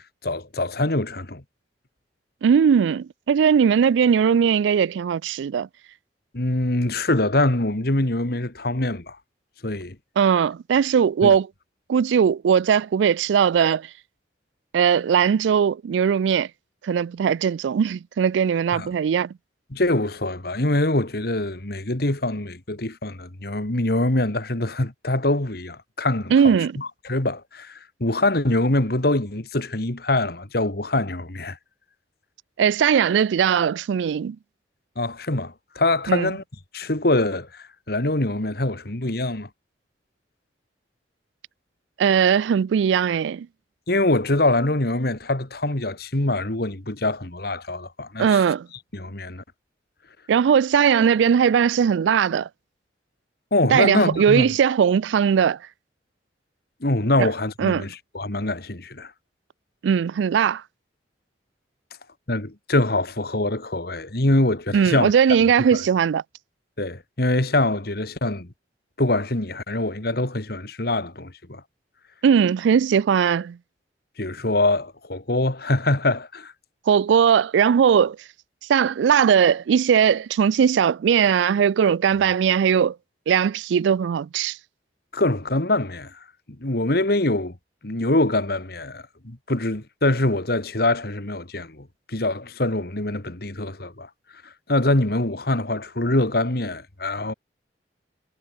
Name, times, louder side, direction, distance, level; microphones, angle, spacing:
voice 1, 0.2-1.4 6.3-9.2 9.6-10.0 11.2-11.4 18.7-18.9 19.7-31.6 35.0-36.4 36.7-39.5 43.9-48.4 48.9-49.4 53.5-54.5 56.8-59.1 62.3-65.1 65.7-65.8 66.8-68.5 69.0-71.6 74.2-76.5 85.1-86.1 86.6-87.5 87.8-94.1 94.7-97.3, left 2 dB, 60° left, 2.2 m, -24 dB
voice 2, 2.4-5.7 10.2-11.5 11.9-13.9 14.7-16.5 16.8-19.3 26.3-26.7 32.6-34.4 36.1-36.3 42.0-43.5 48.2-48.7 50.3-52.5 53.7-55.6 57.2-57.3 57.6-57.9 59.8-60.6 64.7-66.2 72.2-73.6 76.9-78.2 78.7-83.0 83.3-84.6, right 7 dB, 85° right, 0.3 m, -19 dB
head